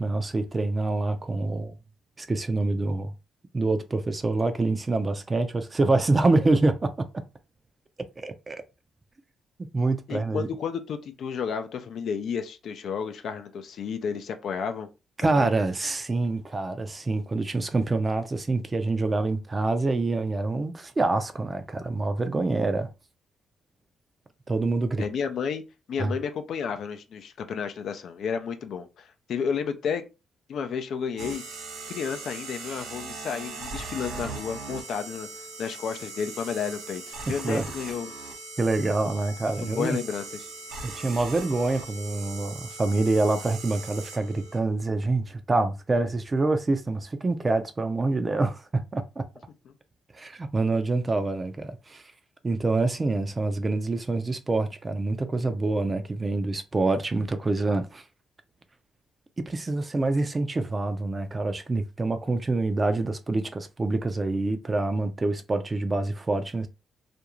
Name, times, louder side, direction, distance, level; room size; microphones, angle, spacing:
voice 1, 0.0-1.7 2.2-3.1 3.5-6.9 8.2-8.6 9.7-10.5 15.2-22.9 24.5-25.0 26.0-26.1 37.4-37.7 38.6-40.0 40.8-49.2 50.2-52.0 52.4-58.0 59.4-66.7, right 2 dB, 25° right, 0.4 m, -26 dB
voice 2, 10.1-14.9 15.3-15.5 25.0-25.6 25.9-30.0 30.5-31.4 31.9-35.3 35.6-37.0 37.3-38.1 39.6-40.5 49.7-49.8, left 6 dB, 65° left, 0.4 m, -31 dB
sound 1, 31.2-44.6, right 4 dB, 85° right, 0.8 m, -40 dB
2.5 x 2.3 x 3.0 m
cardioid pair, 90°, 0 cm